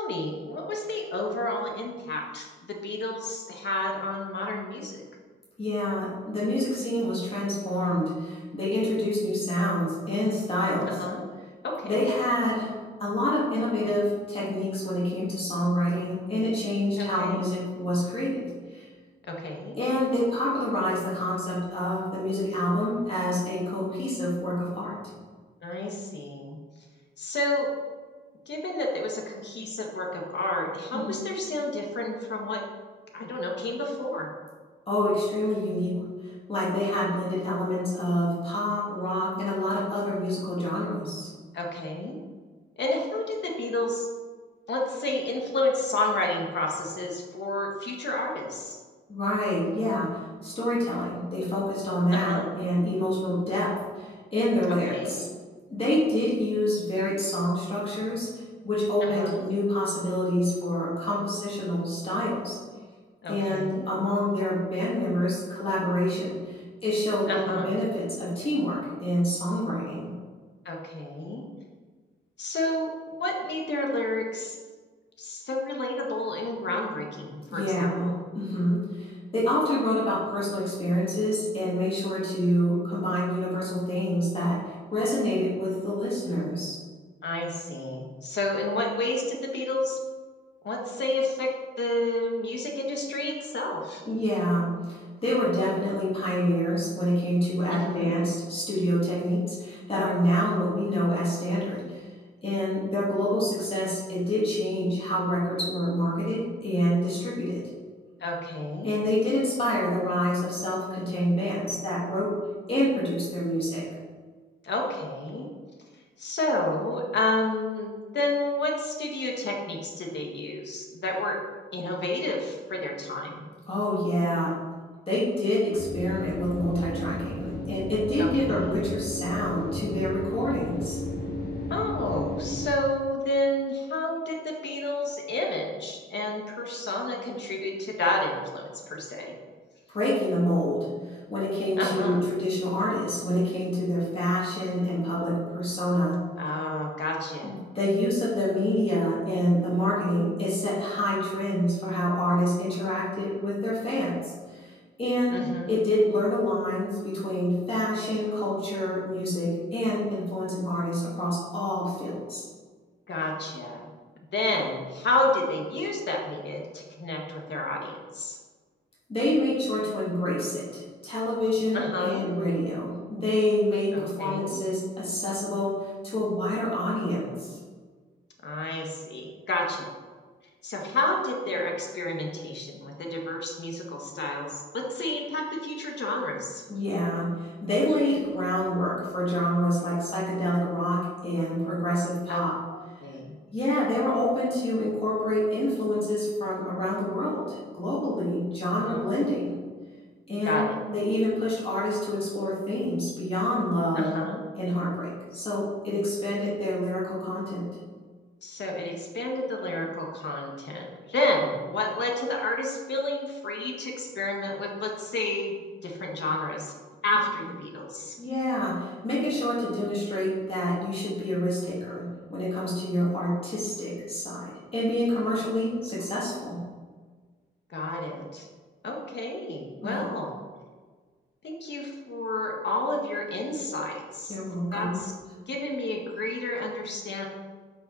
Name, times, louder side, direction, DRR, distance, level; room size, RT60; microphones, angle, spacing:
voice 1, 0.0-5.0 10.9-11.3 11.6-12.1 16.9-17.5 19.3-19.8 25.6-26.6 27.2-27.7 28.5-32.6 33.1-34.3 41.5-42.2 42.8-44.1 44.7-48.8 52.1-52.5 54.7-55.3 59.0-59.5 63.2-63.9 67.3-67.7 70.7-71.4 72.4-72.9 73.2-74.6 75.2-78.2 87.2-90.0 90.6-91.5 91.8-94.0 97.7-98.2 108.2-108.9 114.6-115.5 116.2-121.4 121.7-123.5 128.2-128.8 131.7-139.4 141.8-142.2 146.4-147.6 155.3-155.8 163.1-163.9 164.3-168.4 171.7-172.3 173.9-174.6 178.4-179.9 180.6-186.6 192.3-192.4 192.7-193.3 198.9-199.2 200.4-200.8 204.0-204.4 208.4-216.7 217.0-218.2 227.7-228.5 228.8-230.3 231.4-234.4 234.7-235.1 235.5-237.3, left 2 dB, 70° left, 1 dB, 1.7 m, -30 dB
voice 2, 5.6-11.0 11.8-18.4 18.7-18.9 19.8-25.1 30.9-31.2 34.9-41.3 49.1-55.2 55.7-58.3 58.6-62.6 63.3-70.1 77.5-86.8 94.1-102.1 102.4-107.6 108.8-112.3 112.7-113.8 123.7-124.5 125.1-131.0 139.9-146.2 147.4-162.5 169.1-177.6 186.7-192.5 193.5-199.5 200.3-204.1 204.6-207.7 218.2-224.4 224.7-226.6 229.8-230.1 234.3-235.0, left 1 dB, 30° left, -7 dB, 2.6 m, -27 dB
sound 1, 125.7-132.7, left 1 dB, 55° left, 1.9 m, -34 dB
11.5 x 5.6 x 4.3 m, 1.5 s
wide cardioid pair, 155°, 19 cm